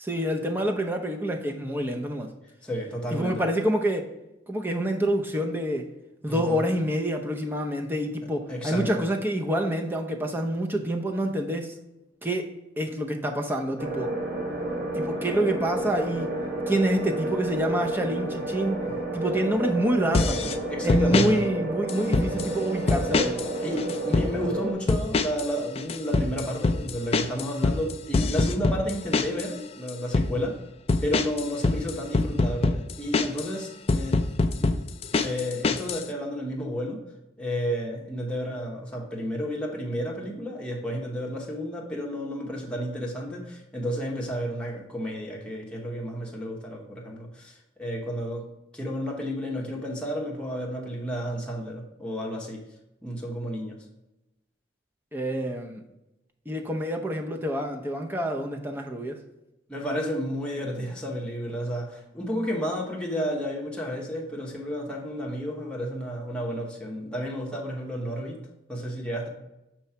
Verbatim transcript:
Sí, el tema de la primera película es que es muy lento nomás. Sí, tipo, me parece como que, como que es una introducción de dos uh-huh. horas y media aproximadamente. Y tipo, Exacto. hay muchas cosas que igualmente, aunque pasan mucho tiempo, no entendés qué es lo que está pasando. Tipo, tipo qué es lo que pasa y quién es este tipo que se llama Shalin Chichin. Tipo, tiene nombres muy raros. Es muy, muy, muy difícil tipo ubicarse. Y me, me gustó mucho la, la, la primera parte de la que estamos hablando. Y la segunda parte intenté ver, la, la secuela, pero no, no se me hizo tan disfrutable. Y entonces, eh, eh, esto lo estoy hablando en el mismo vuelo. Eh, intenté ver, o sea, primero vi la primera película y después intenté ver la segunda, pero no, no me pareció tan interesante. Entonces empecé a ver una comedia, que, que es lo que más me suele gustar, por ejemplo. Eh, cuando quiero ver una película y no quiero pensar, me puedo ver una película de Adam Sandler o algo así. Son como niños. Eh, y de comedia, por ejemplo, ¿te, va, te banca ¿Dónde están las rubias? Me parece muy divertida esa película. O sea, un poco quemada porque ya, ya hay muchas veces, pero siempre cuando estás con amigos me parece una, una buena opción. También me gusta, por ejemplo, Norbit. No sé si llegaste.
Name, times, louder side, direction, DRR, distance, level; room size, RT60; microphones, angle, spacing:
voice 1, 0.0-2.3 3.1-4.1 4.5-5.9 6.2-11.7 12.2-12.5 12.8-14.1 14.9-16.4 16.7-18.9 19.1-20.5 20.8-23.5 55.1-55.8 56.5-59.2, right 1 dB, 10° right, 3 dB, 0.6 m, -27 dB
voice 2, 2.6-3.4 6.3-6.6 8.5-9.0 20.7-21.4 23.6-30.6 31.0-34.2 34.6-34.8 35.1-37.0 37.4-48.5 48.7-52.6 53.0-53.8 59.7-68.4 68.7-69.3, equal, 5° left, -2 dB, 0.9 m, -31 dB
sound 1, 13.8-24.7, right 1 dB, 65° right, 2.5 m, -31 dB
sound 2, 20.1-20.6 20.9-21.3 21.9-22.5 22.9-23.5 23.8-24.3 24.9-25.5 25.7-29.5 29.9-30.3 30.9-33.5 33.9-36.0, left 3 dB, 30° left, 0.3 m, -24 dB
6.6 x 3.1 x 5.6 m, 0.94 s
head